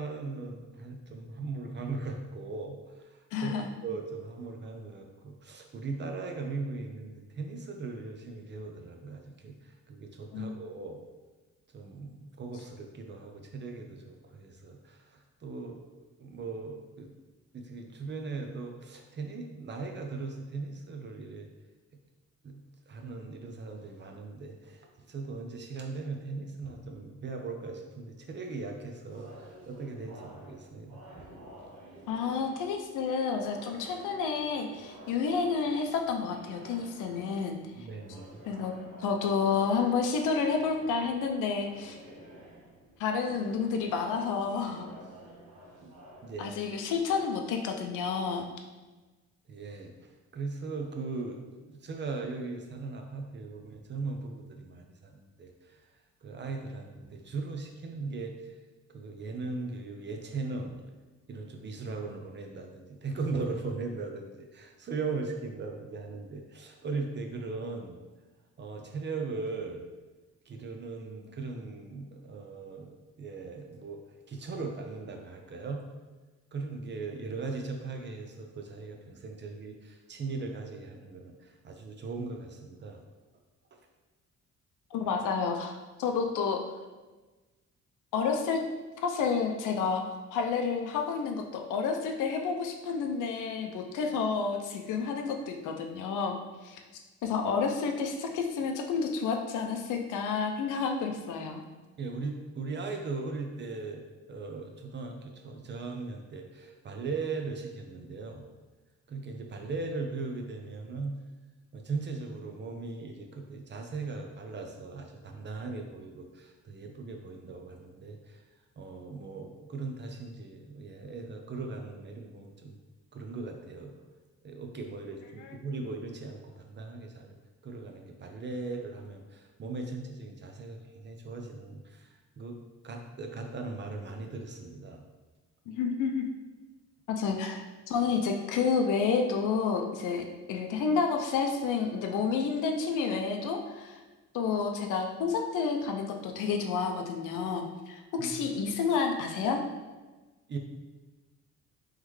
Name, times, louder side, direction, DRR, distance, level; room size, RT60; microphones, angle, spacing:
voice 1, 0.0-2.8 3.1-11.0 11.7-17.1 17.5-21.5 22.4-22.6 22.9-31.3 37.8-38.4 45.8-45.9 46.2-46.5 49.5-55.8 56.2-58.5 58.9-60.8 61.3-68.0 68.6-69.8 70.5-74.0 74.3-75.8 76.5-83.0 102.0-108.4 109.1-111.2 111.7-118.4 118.8-122.8 123.1-123.9 124.4-127.4 127.6-132.6 132.8-135.0 148.2-148.3 150.5-150.6, right 3 dB, 35° right, 3 dB, 0.6 m, -39 dB
voice 2, 3.3-3.7 10.3-10.6 32.1-37.9 38.5-38.7 39.0-42.0 43.0-44.9 46.4-48.4 84.9-86.8 88.1-88.6 89.0-90.0 90.3-96.4 96.6-96.8 97.2-101.6 125.4-125.6 135.7-136.3 137.1-144.0 144.3-149.6, left 5 dB, 85° left, 4 dB, 0.6 m, -30 dB
sound 1, 29.1-47.2, equal, 80° right, 1.3 m, -50 dB
3.7 x 3.2 x 3.1 m, 1.2 s
cardioid pair, 90°, 30 cm